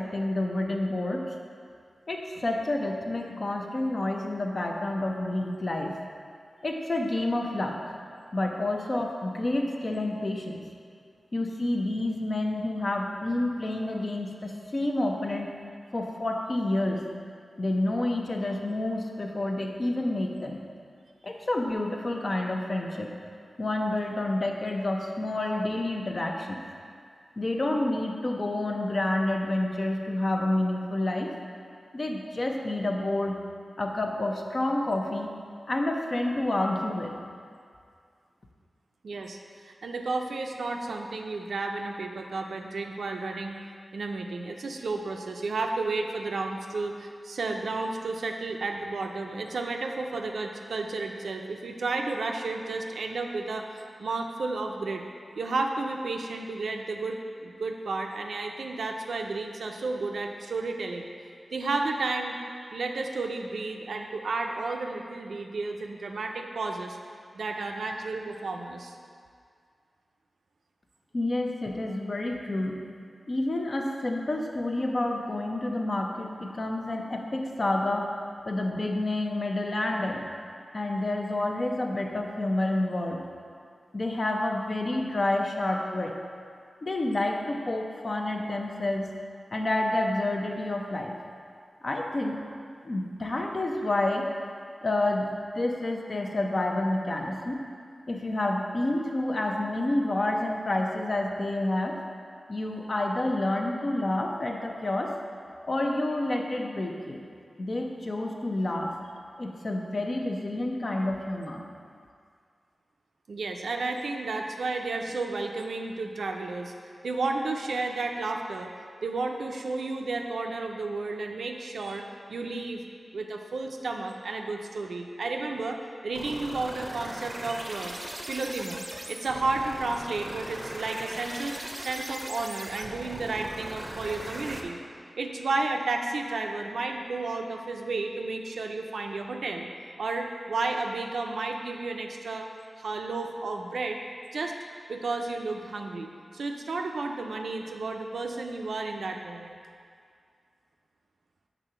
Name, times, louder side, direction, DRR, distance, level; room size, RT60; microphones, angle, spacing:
voice 1, 0.0-1.3 2.1-6.0 6.6-7.9 8.3-10.6 11.3-15.5 15.9-17.0 17.6-20.6 21.2-23.1 23.6-26.6 27.4-31.3 31.9-33.3 33.8-35.3 35.7-37.2 71.1-72.8 73.3-78.1 78.5-80.2 80.7-83.2 83.9-86.1 86.8-89.1 89.5-91.2 91.8-92.4 92.8-94.3 94.8-97.6 98.1-102.0 102.5-105.1 105.6-107.2 107.6-109.0 109.4-111.6, left 1 dB, 45° left, 1 dB, 0.7 m, -29 dB
voice 2, 39.0-43.6 43.9-55.0 55.4-61.1 61.5-62.4 62.7-67.0 67.3-68.9 113.3-116.7 117.0-118.7 119.0-122.0 122.3-122.8 123.1-127.9 128.3-134.8 135.2-139.7 140.0-142.5 142.8-144.0 144.3-144.6 144.9-149.6, right 3 dB, 85° right, 3 dB, 0.5 m, -32 dB
sound 1, 126.1-134.6, right 1 dB, 25° right, 0.7 m, -39 dB
6.1 x 3.9 x 5.6 m, 2.2 s
wide cardioid pair, 70°, 0 cm